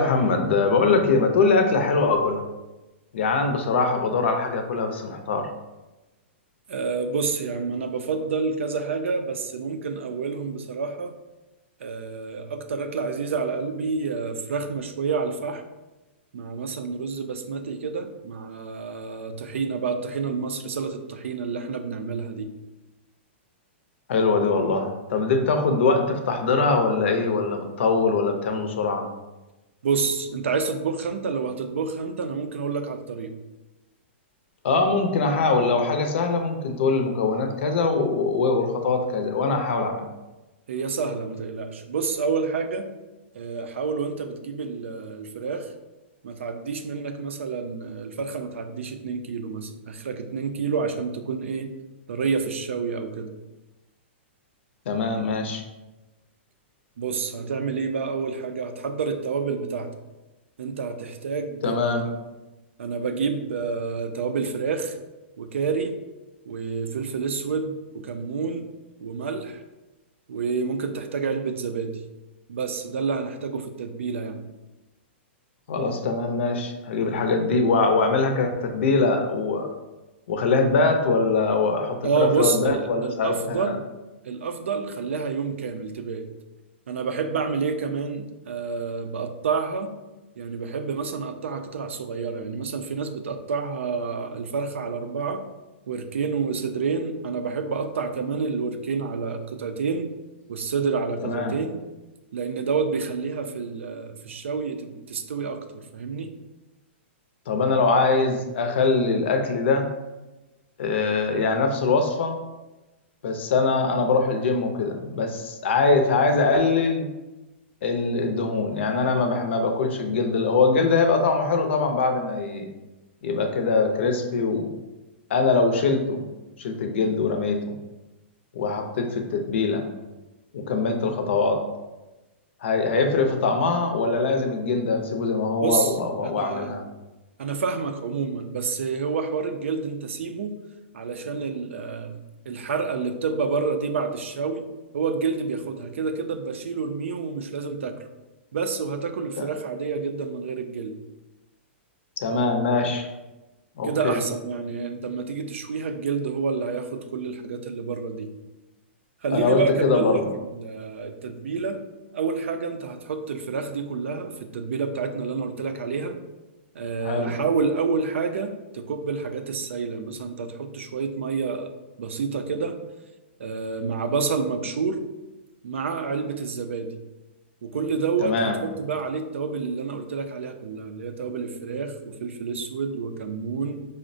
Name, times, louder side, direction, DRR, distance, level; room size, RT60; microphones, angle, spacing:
voice 1, 0.0-2.4 3.1-5.5 24.1-29.1 34.6-40.1 54.9-55.6 61.6-62.1 75.7-79.7 80.3-83.7 101.2-101.5 107.5-109.9 110.8-112.4 113.2-117.1 117.8-122.7 123.2-124.7 125.3-126.2 126.6-127.8 128.5-129.9 130.5-131.6 132.6-136.8 149.4-149.5 152.2-153.1 153.8-154.2 159.3-160.2 167.0-167.3 178.2-178.6, left 4 dB, 70° left, 5 dB, 0.5 m, -22 dB
voice 2, 6.7-11.1 11.8-15.6 16.3-22.5 29.8-33.3 40.7-42.9 43.3-45.7 46.2-51.7 52.1-53.3 57.0-59.9 60.6-62.1 62.8-64.9 65.4-66.0 66.5-68.7 69.0-69.6 70.3-72.0 72.5-74.5 82.0-83.8 84.2-86.3 86.9-89.9 90.4-95.4 95.9-100.1 100.5-101.8 102.3-106.3 135.6-136.0 136.2-136.8 137.4-140.6 140.9-142.2 142.5-144.6 144.9-148.0 148.5-151.0 153.8-158.3 159.2-161.8 162.1-166.2 166.7-171.7 172.0-172.8 173.4-175.0 175.6-176.9 177.6-183.8, right 5 dB, 85° right, 7 dB, 0.4 m, -28 dB
5.0 x 2.1 x 2.6 m, 1.1 s
hypercardioid pair, 145°, 7 cm